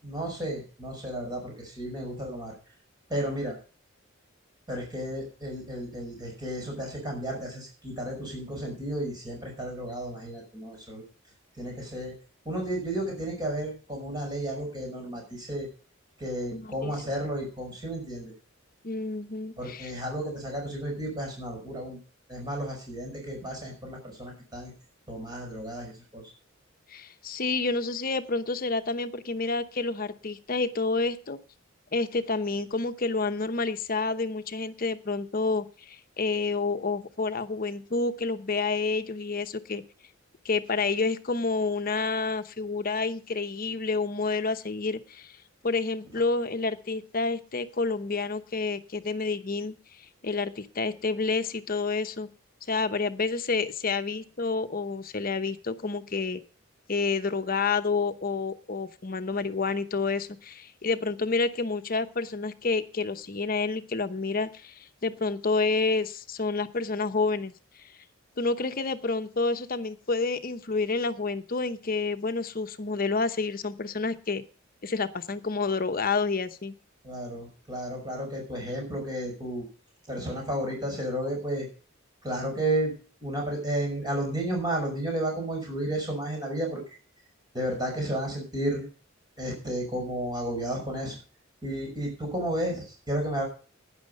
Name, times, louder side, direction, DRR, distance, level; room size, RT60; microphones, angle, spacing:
voice 1, 0.0-2.5 3.1-3.5 4.7-11.0 11.6-12.1 12.4-15.7 16.2-18.3 19.6-22.0 22.3-24.7 25.1-26.2 77.0-79.7 80.1-81.7 82.2-82.9 83.2-86.8 87.5-88.9 89.4-91.2 91.6-93.4, right 1 dB, 20° right, 0 dB, 5.8 m, -32 dB
voice 2, 16.5-16.9 18.8-19.9 26.9-31.4 31.9-39.8 40.4-45.4 45.6-49.8 50.2-52.3 52.7-56.4 56.9-67.5 68.4-74.4 74.8-76.7, left 3 dB, 45° left, 10 dB, 0.9 m, -29 dB
12.0 x 10.0 x 5.2 m, 0.38 s
head